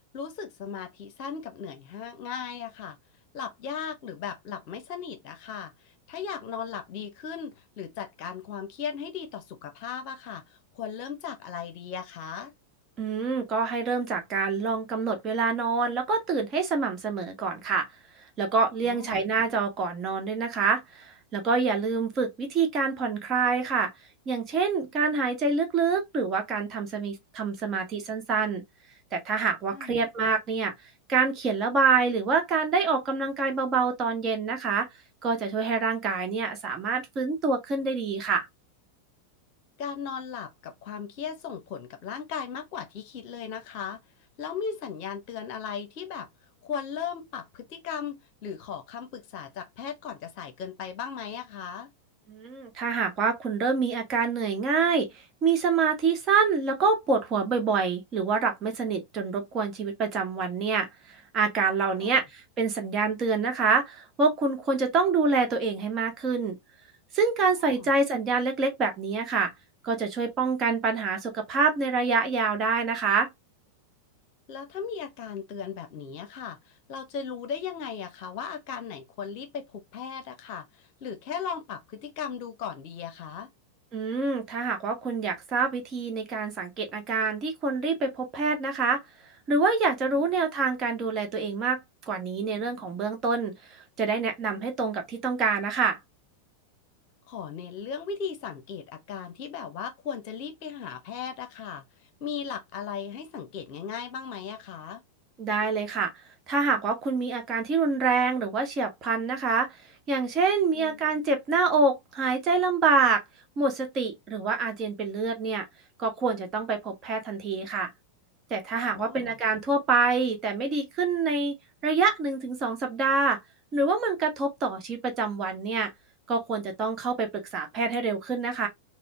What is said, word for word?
รู้สึกสมาธิสั้นกับเหนื่อยง่ายอะค่ะหลับยากหรือแบบหลับไม่สนิทอะค่ะถ้าอยากนอนหลับดีขึ้นหรือจัดการความเครียดให้ดีต่อสุขภาพอะค่ะควรเริ่มจากอะไรดีอะคะอืมก็ให้เริ่มจากการลองกำหนดเวลานอนแล้วก็ตื่นให้สม่ำเสมอก่อนค่ะแล้วก็เลี่ยงใช้หน้าจอก่อนนอนด้วยนะคะแล้วก็อย่าลืมฝึกวิธีการผ่อนคลายค่ะอย่างเช่นการหายใจลึกๆหรือว่าการทำสมิทำสมาธิสั้นๆแต่ถ้าหากว่าเครียดมากเนี่ยการเขียนระบายหรือว่าการได้ออกกำลังกายเบาๆตอนเย็นนะคะก็จะช่วยให้ร่างกายเนี่ยสามารถฟื้นตัวขึ้นได้ดีค่ะ การนอนหลับกับความเครียดส่งผลกับร่างกายมากกว่าที่คิดเลยนะคะแล้วมีสัญญาณเตือนอะไรที่แบบควรเริ่มปรับพฤติกรรมหรือขอคำปรึกษาจากแพทย์ก่อนจะสายเกินไปบ้างไหมอะคะอืมถ้าหากว่าคุณเริ่มมีอาการเหนื่อยง่าย มีสมาธิสั้นแล้วก็ปวดหัวบ่อยๆ หรือว่าหลับไม่สนิทจนรบกวนชีวิตประจำวันเนี่ยอาการเหล่าเนี้ยเป็นสัญญาณเตือนนะคะว่าคุณควรจะต้องดูแลตัวเองให้มากขึ้น ซึ่งการใส่ใจสัญญาณเล็กๆแบบนี้ค่ะก็จะช่วยป้องกันปัญหาสุขภาพในระยะยาวได้นะคะ แล้วถ้ามีอาการเตือนแบบนี้อะค่ะเราจะรู้ได้ยังไงอะคะว่าอาการไหนควรรีบไปพบแพทย์อะค่ะหรือแค่ลองปรับพฤติกรรมดูก่อนดีอะคะอืมถ้าหากว่าคุณอยากทราบวิธีในการสังเกตอาการที่ควรรีบไปพบแพทย์นะคะหรือว่าอยากจะรู้แนวทางการดูแลตัวเองมากกว่านี้ในเรื่องของเบื้องต้นจะได้แนะนำให้ตรงกับที่ต้องการนะคะ ขอเน้นเรื่องวิธีสังเกตอาการที่แบบว่าควรจะรีบไปหาแพทย์อะค่ะมีหลักอะไรให้สังเกตง่ายๆบ้างไหมอะคะได้เลยค่ะ ถ้าหากว่าคุณมีอาการที่รุนแรงหรือว่าเฉียบพลันนะคะ อย่างเช่นมีอาการเจ็บหน้าอก หายใจลำบาก หมดสติ หรือว่าอาเจียนเป็นเลือดเนี่ย ก็ควรจะต้องไปพบแพทย์ทันทีค่ะ แต่ถ้าหากว่าอ๋อเป็นอาการทั่วไปแต่ไม่ดีขึ้นในระยะหนึ่งถึงสองสองสัปดาห์ หรือว่ามันกระทบต่อชีวิตประจำวันเนี่ย ก็ควรจะต้องเข้าไปปรึกษาแพทย์ให้เร็วขึ้นนะคะ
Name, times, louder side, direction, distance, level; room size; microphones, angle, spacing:
voice 1, 0.1-3.0 3.3-12.5 18.8-19.2 29.7-30.0 39.8-44.0 44.4-46.3 46.6-51.9 62.0-62.2 67.6-67.9 74.5-83.5 90.1-90.3 97.3-101.9 102.2-105.0 110.7-111.0 118.9-119.4, left 7 dB, 45° left, 0.8 m, -37 dB
voice 2, 13.0-17.9 18.4-23.9 24.3-28.6 29.1-30.7 31.1-34.9 35.2-38.5 52.3-55.1 55.4-66.5 67.1-69.5 69.8-73.3 83.9-89.0 89.5-91.8 92.1-93.5 94.0-96.0 105.4-106.1 106.5-109.7 110.1-113.2 113.6-115.6 116.0-117.9 118.5-121.5 121.8-123.4 123.7-125.9 126.3-128.7, right 4 dB, 30° right, 1.1 m, -26 dB
4.1 x 2.2 x 2.6 m
figure-of-eight pair, 90°, 0 cm